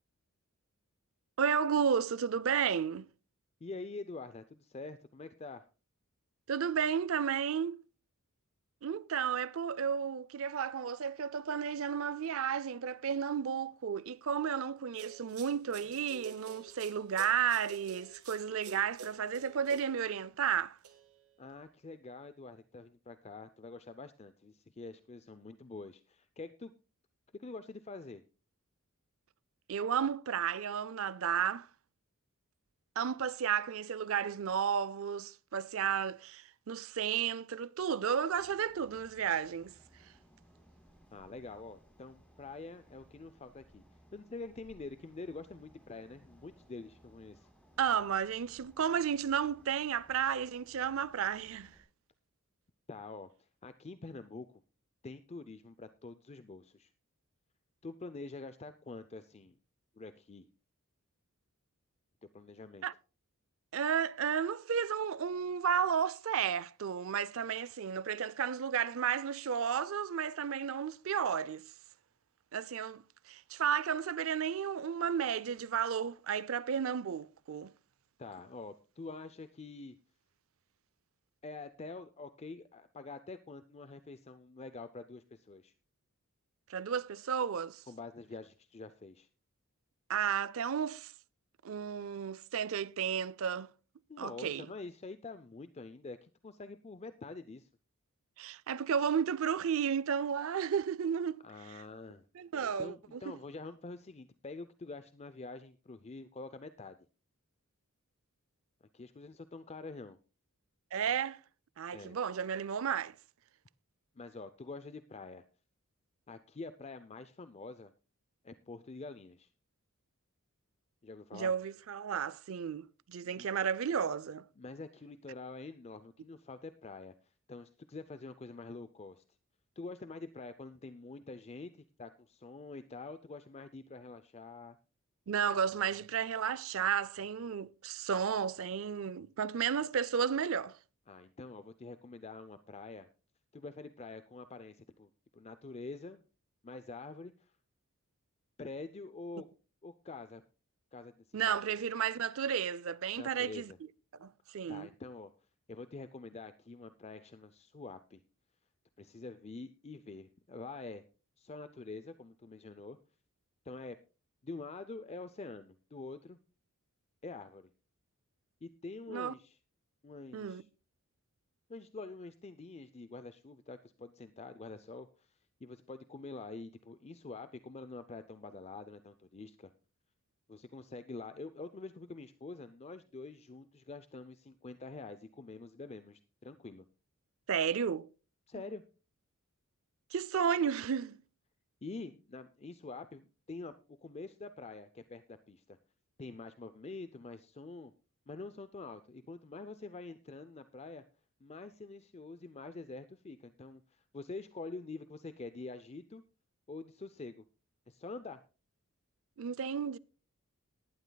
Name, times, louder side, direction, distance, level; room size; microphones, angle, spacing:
voice 1, 1.4-3.1 6.5-7.8 8.8-20.8 29.7-31.7 33.0-39.7 47.8-51.7 62.8-62.9 63.7-71.7 72.5-77.7 86.7-87.8 90.1-91.1 91.6-93.7 94.2-94.7 98.4-101.4 101.7-101.8 102.4-103.4 110.9-111.4 111.8-113.1 121.3-124.4 135.3-140.8 151.3-153.7 154.2-154.9 169.1-169.3 170.3-170.6 187.5-188.1 190.1-191.2 209.4-210.0, right 7 dB, 65° right, 0.5 m, -33 dB
voice 2, 3.6-5.7 21.4-26.7 27.3-28.2 41.1-43.8 44.1-47.5 52.9-54.5 55.0-56.9 57.8-59.6 60.0-60.5 62.2-62.9 78.2-80.0 81.4-85.7 87.9-89.3 94.1-97.7 101.4-102.2 102.6-107.0 108.9-110.2 111.9-112.2 114.2-115.4 116.3-117.9 118.4-119.5 121.0-121.5 123.3-123.5 124.6-129.2 129.8-134.8 141.1-143.1 143.5-146.2 146.6-147.5 148.6-149.5 149.8-150.4 150.9-151.8 153.1-153.8 154.7-155.3 155.7-158.2 159.0-161.0 161.4-163.0 163.7-164.0 164.4-166.4 167.2-167.7 168.6-169.6 170.0-170.7 171.7-179.7 180.5-186.9 188.5-188.8 191.8-195.8 196.2-197.9 198.3-201.0 201.4-206.2 206.7-207.4 207.9-208.4, left 3 dB, 30° left, 0.5 m, -46 dB
sound 1, 15.0-20.1 20.8-21.3, right 6 dB, 80° right, 2.0 m, -49 dB
sound 2, 38.3-51.8, equal, 5° left, 3.8 m, -63 dB
18.5 x 11.5 x 2.3 m
head